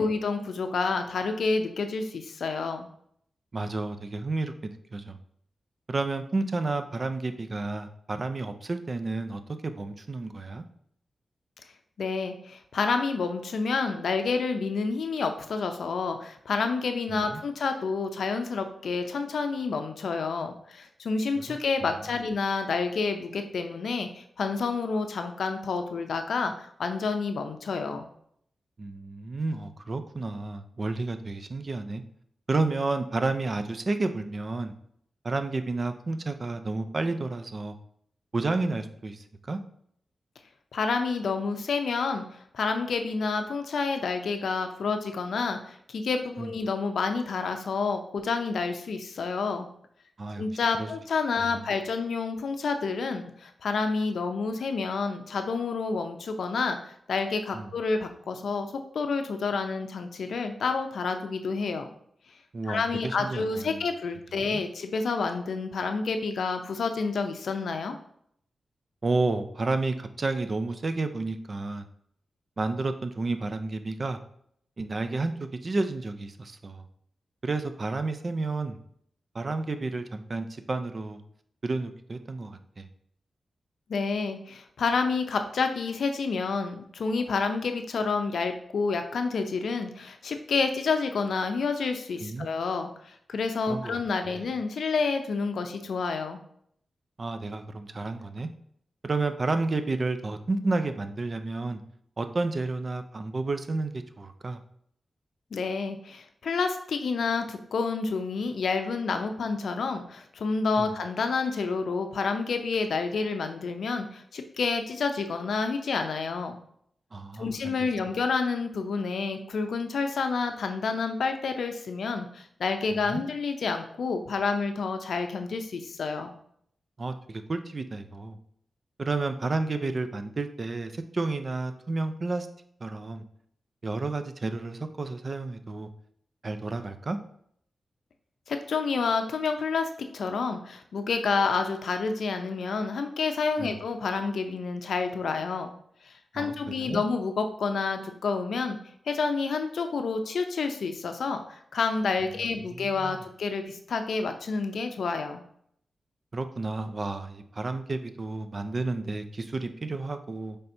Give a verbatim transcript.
보이던 구조가 다르게 느껴질 수 있어요. 맞아. 되게 흥미롭게 느껴져. 그러면 풍차나 바람개비가 바람이 없을 때는 어떻게 멈추는 거야? 네, 바람이 멈추면 날개를 미는 힘이 없어져서 바람개비나 음, 풍차도 자연스럽게 천천히 멈춰요. 중심축의 그렇구나. 마찰이나 날개의 무게 때문에 관성으로 잠깐 더 돌다가 완전히 멈춰요. 음, 어, 그렇구나. 원리가 되게 신기하네. 그러면 바람이 아주 세게 불면 바람개비나 풍차가 너무 빨리 돌아서 고장이 날 수도 있을까? 바람이 너무 세면 바람개비나 풍차의 날개가 부러지거나 기계 부분이 음, 너무 많이 닳아서 고장이 날 수 있어요. 아, 역시 진짜 그럴 수 풍차나 있구나. 발전용 풍차들은 바람이 너무 세면 자동으로 멈추거나 날개 음, 각도를 바꿔서 속도를 조절하는 장치를 따로 달아두기도 해요. 우와, 바람이 되게 아주 신기하다. 세게 불 음. 때 집에서 만든 바람개비가 부서진 적 있었나요? 오, 바람이 갑자기 너무 세게 부니까 만들었던 종이 바람개비가 이 날개 한쪽이 찢어진 적이 있었어. 그래서 바람이 세면 바람개비를 잠깐 집 안으로 들여놓기도 했던 것 같아. 네, 바람이 갑자기 세지면 종이 바람개비처럼 얇고 약한 재질은 쉽게 찢어지거나 휘어질 수 음, 있어요. 그래서 그런 것 그런 같아. 날에는 실내에 두는 것이 좋아요. 아, 내가 그럼 잘한 거네. 그러면 바람개비를 더 튼튼하게 만들려면 어떤 재료나 방법을 쓰는 게 좋을까? 네, 플라스틱이나 두꺼운 종이, 얇은 나무판처럼 좀 더 음, 단단한 재료로 바람개비의 날개를 만들면 쉽게 찢어지거나 휘지 않아요. 아, 중심을 알겠어. 연결하는 부분에 굵은 철사나 단단한 빨대를 쓰면 날개가 음. 흔들리지 않고 바람을 더 잘 견딜 수 있어요. 아, 되게 꿀팁이다 이거. 그러면 바람개비를 만들 때 색종이나 투명 플라스틱처럼 여러 가지 재료를 섞어서 사용해도 잘 돌아갈까? 색종이와 투명 플라스틱처럼 무게가 아주 다르지 않으면 함께 음. 사용해도 바람개비는 잘 돌아요. 아, 한쪽이 그래? 너무 무겁거나 두꺼우면 회전이 한쪽으로 치우칠 수 있어서 각 날개의 무게와 음. 두께를 비슷하게 맞추는 게 좋아요. 그렇구나. 와, 이 바람개비도 만드는데 기술이 필요하고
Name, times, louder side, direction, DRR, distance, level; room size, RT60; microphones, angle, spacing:
voice 1, 0.0-2.9 12.0-28.1 40.7-42.2 42.5-49.7 50.4-61.9 62.7-68.0 83.9-96.4 105.5-116.6 117.4-126.3 138.5-145.7 146.1-148.8 149.1-155.4, left 4 dB, 75° left, 6 dB, 0.5 m, -29 dB
voice 2, 3.5-5.2 5.9-10.6 17.1-17.4 21.5-21.6 28.8-32.0 32.5-34.7 35.2-37.8 38.3-39.6 46.4-46.5 50.2-50.4 50.8-50.9 51.4-51.6 57.5-57.7 62.5-63.8 64.5-64.6 69.0-71.8 72.6-74.2 74.8-76.8 77.4-78.8 79.3-81.2 81.6-82.9 92.2-92.5 93.7-94.5 97.2-98.5 99.0-101.8 102.2-103.9 104.2-104.6 110.8-110.9 117.1-117.9 122.9-123.2 127.0-128.4 129.0-132.5 132.8-133.2 133.8-135.9 136.4-137.2 143.6-143.8 146.3-147.0 152.6-153.2 156.3-160.6, right 3 dB, 45° right, 8 dB, 0.4 m, -31 dB
5.6 x 3.3 x 2.6 m, 0.68 s
cardioid pair, 80°, 0 cm